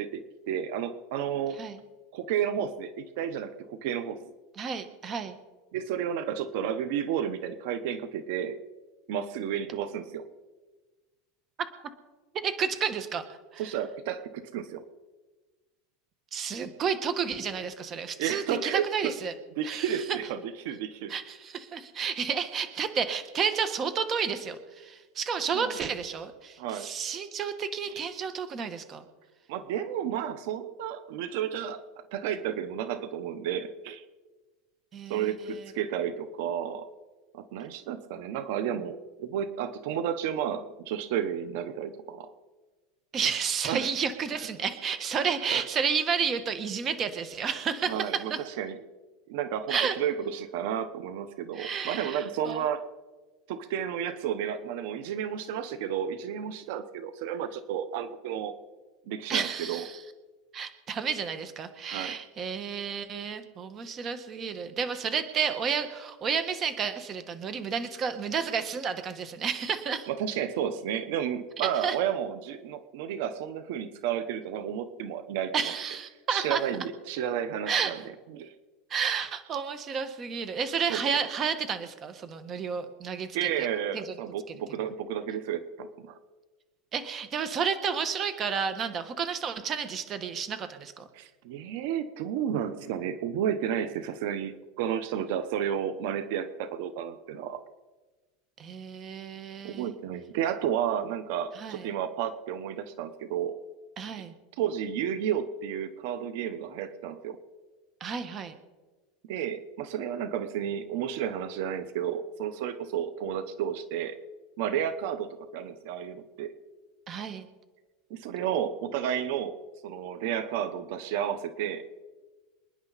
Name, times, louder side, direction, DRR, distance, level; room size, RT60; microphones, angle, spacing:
voice 1, 0.0-1.6 2.1-4.2 5.7-8.6 9.1-10.3 13.6-14.8 18.2-19.1 19.6-21.1 25.5-25.7 26.6-26.9 27.9-28.0 29.5-34.0 35.1-36.9 37.3-42.3 43.7-43.9 44.3-44.5 45.5-45.6 47.9-48.8 49.3-52.8 53.5-58.5 59.1-59.8 61.9-62.1 70.1-75.7 76.3-78.0 78.3-78.5 80.9-81.0 83.3-86.2 91.1-97.6 99.6-103.6 104.6-107.4 109.3-114.2 114.6-116.5 118.1-119.6 119.8-121.8, right 9 dB, 65° right, 11 dB, 1.0 m, -32 dB
voice 2, 4.6-5.3 12.4-13.2 13.5-13.6 16.3-19.3 19.6-20.2 21.1-29.0 34.9-35.6 43.1-48.4 49.7-49.9 51.5-52.6 59.3-60.0 60.5-70.1 71.8-71.9 75.5-76.6 77.7-77.9 78.9-83.5 83.9-84.1 86.9-91.0 98.6-99.9 101.6-101.9 104.0-104.3 108.0-108.5 117.1-117.5, right 6 dB, 30° right, 10 dB, 1.4 m, -31 dB
27.0 x 10.0 x 4.2 m, 1.3 s
supercardioid pair, 145°, 0 cm